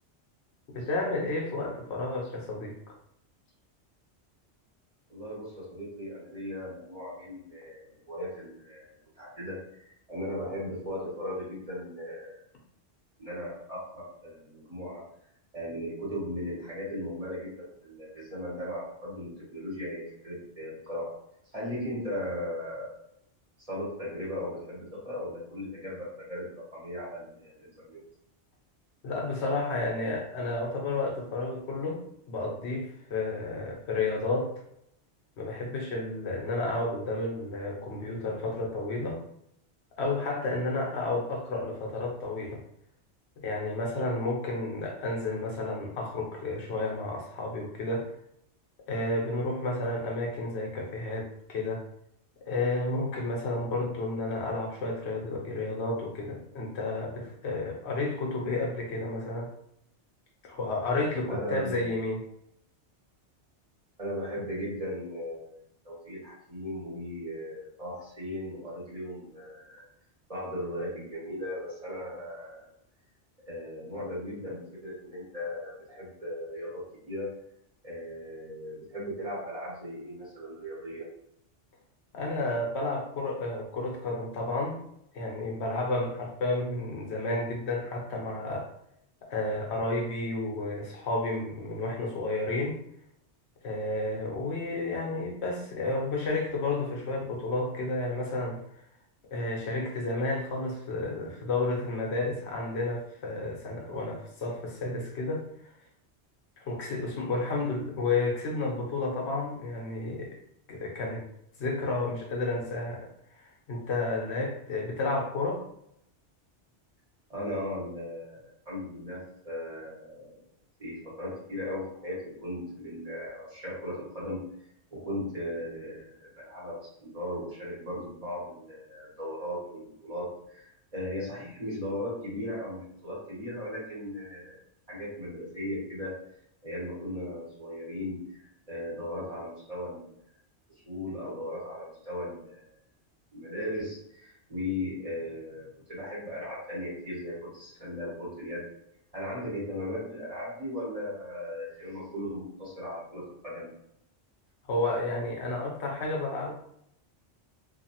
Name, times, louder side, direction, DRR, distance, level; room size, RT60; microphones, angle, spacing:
voice 1, 0.7-2.8 29.0-34.5 35.4-39.2 40.0-42.6 43.4-48.1 48.9-51.8 52.5-59.5 60.4-62.2 82.1-84.8 85.1-88.7 89.3-92.8 93.6-98.6 99.3-105.5 106.6-110.4 110.7-111.3 111.6-113.1 113.4-115.6 154.7-156.5, left 2 dB, 70° left, 0 dB, 0.9 m, -31 dB
voice 2, 5.1-12.4 13.2-15.0 15.5-21.1 21.5-23.0 23.7-28.0 61.3-61.9 64.0-65.5 65.8-69.9 70.3-72.7 73.5-77.3 77.8-81.1 117.3-120.4 120.8-124.4 124.9-134.6 134.9-136.2 136.6-140.1 140.8-142.7 143.3-148.6 149.1-153.7, left 1 dB, 30° right, -8 dB, 1.4 m, -37 dB
2.7 x 2.4 x 2.7 m, 0.72 s
omnidirectional pair, 1.2 m